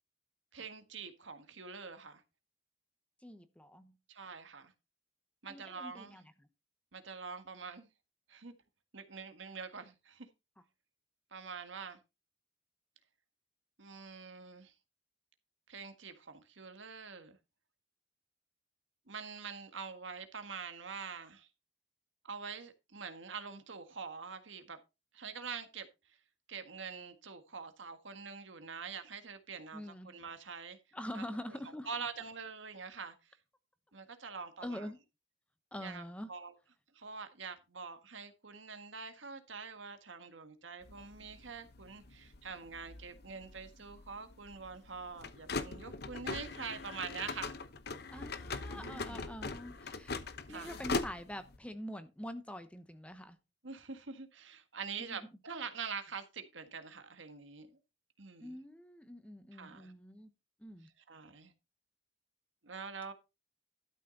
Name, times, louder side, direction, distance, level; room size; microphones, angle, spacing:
voice 1, 0.5-2.2 4.1-4.7 5.4-6.2 6.9-7.9 8.3-8.5 8.9-10.3 11.3-12.0 13.8-14.7 15.7-17.4 19.1-21.5 22.2-24.8 25.1-26.2 26.5-30.8 31.1-31.2 31.9-33.4 33.9-34.9 35.8-36.0 36.3-36.5 36.9-47.5 48.7-49.3 50.5-50.8 53.6-57.7 58.2-58.6 59.5-59.9 61.1-61.5 62.6-63.1, right 5 dB, 90° right, 1.7 m, -45 dB
voice 2, 3.2-4.0 5.5-6.5 29.7-30.1 30.9-31.9 34.6-35.0 35.7-36.3 48.1-50.2 50.5-53.4 55.0-55.2 58.4-60.3 60.6-60.9, equal, 5° left, 1.0 m, -45 dB
sound 1, 40.8-51.6, left 3 dB, 55° left, 0.9 m, -41 dB
12.5 x 6.4 x 4.0 m
head